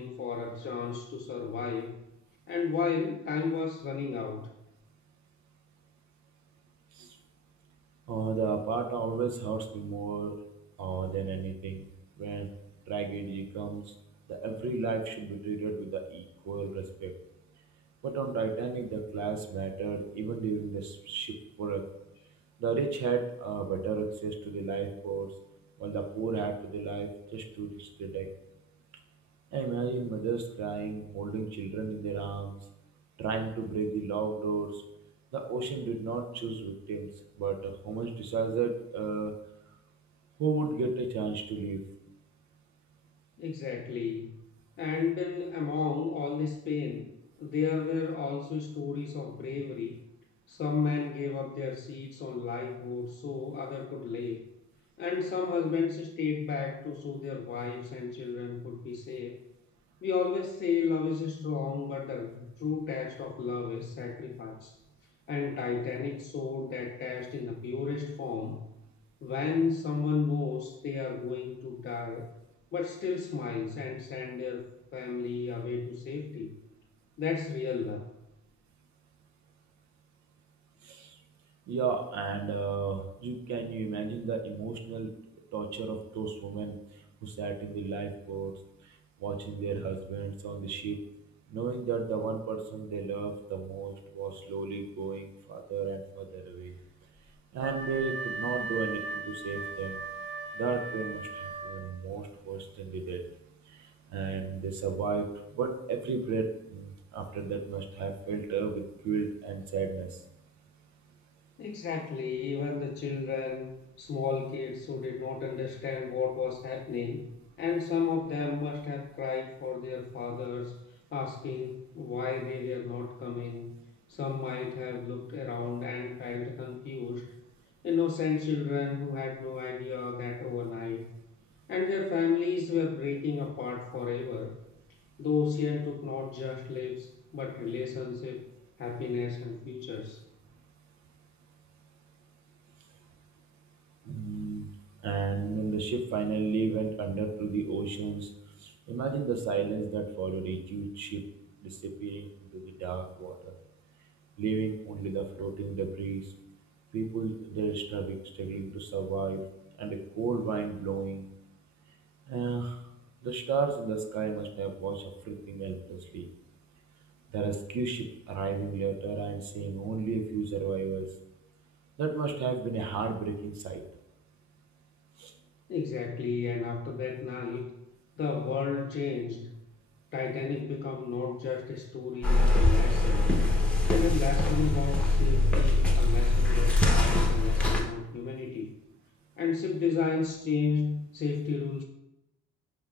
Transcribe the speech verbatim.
for a chance to survive, and while time was running out. Uh, the part always hurts me more uh, than anything. When tragedy comes, the every life should be treated with the equal respect. But on Titanic, the class mattered even during the shipwreck. The rich had uh, better access to the lifeboats, while the poor had to the life just to reach the deck. I imagine mothers crying, holding children in their arms, trying to break the locked doors. The ocean did not choose victims, but uh, humans decided uh, who would get a chance to live. Exactly. And uh, among all this pain, there were also stories of bravery. Some men gave up their seats on lifeboats so others could live, and some husbands stayed back to so their wives and children could be safe. We always say love is strong, but the true test of love is sacrifice. And Titanic showed that test in the purest form when someone knows they are going to die but still smiles and send their family away to safety. That's real love. Yeah, and uh, you can you imagine the emotional torture of those women who sat in the lifeboats, watching their husbands on the ship, knowing that the one person they loved the most was slowly going further and further away, and they could not do anything to save them. That pain must have been most worse than the death, and they survived. But every breath mm, after that must have filled her with guilt and sadness. Exactly, even the children, small kids who did not understand what was happening, and some of them must have cried for their fathers, asking why they were not coming. Some might have looked around and felt confused. Innocent children who had no idea that overnight, and their families were breaking apart forever. The ocean took not just lives, but relationship, happiness, and futures. Mm, And when the ship finally went under to the oceans, imagine the silence that followed a huge ship disappearing into the dark water, leaving only the floating debris, people there struggling, struggling to survive, and a cold wind blowing. Uh, the stars in the sky must have watched everything helplessly. The rescue ship arriving later and seeing only a few survivors. That must have been a heartbreaking sight. Exactly, and after that night, the world changed. Titanic became not just a story but a lesson, and a lesson about safety, a lesson about trust, a lesson about humanity. And ship designs changed, safety rules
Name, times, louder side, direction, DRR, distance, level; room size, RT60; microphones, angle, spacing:
voice 1, 0.0-1.9 2.5-4.4 43.4-44.4 44.8-47.1 47.4-50.0 50.5-54.4 55.0-59.4 60.0-64.8 65.3-68.7 69.2-72.3 72.7-74.7 74.9-76.5 77.2-78.0 111.6-117.3 117.6-120.8 121.1-123.7 124.1-127.3 127.8-131.1 131.7-134.5 135.2-138.4 138.8-140.2 175.7-177.7 178.2-179.6 180.1-183.3 183.9-188.7 189.4-191.8, left 5 dB, 40° left, 0 dB, 0.4 m, -33 dB
voice 2, 8.1-10.3 10.8-11.8 12.2-12.5 12.9-13.8 14.3-17.1 18.0-21.8 22.6-25.3 25.8-28.3 29.5-32.6 33.2-34.8 35.3-37.1 37.4-39.3 40.4-41.8 80.8-81.1 81.7-85.1 85.5-86.8 87.2-88.5 89.2-91.0 91.5-96.7 97.5-100.0 100.6-103.2 103.7-103.8 104.1-105.3 105.5-106.5 106.7-110.1 144.0-144.7 145.0-148.3 148.6-151.2 151.6-152.3 152.5-153.6 154.4-156.2 156.9-159.4 159.8-161.3 162.3-162.8 163.2-166.2 167.3-171.1 172.0-173.8 175.2-175.3, right 5 dB, 65° right, 4 dB, 0.5 m, -33 dB
Wind instrument woodwind instrument, 97.6-102.0, right 4 dB, 45° right, 1.2 m, -38 dB
raw nothing, 182.2-187.8, left 2 dB, 5° left, 0.8 m, -23 dB
4.5 x 3.5 x 2.3 m, 0.86 s
cardioid pair, 90°, 30 cm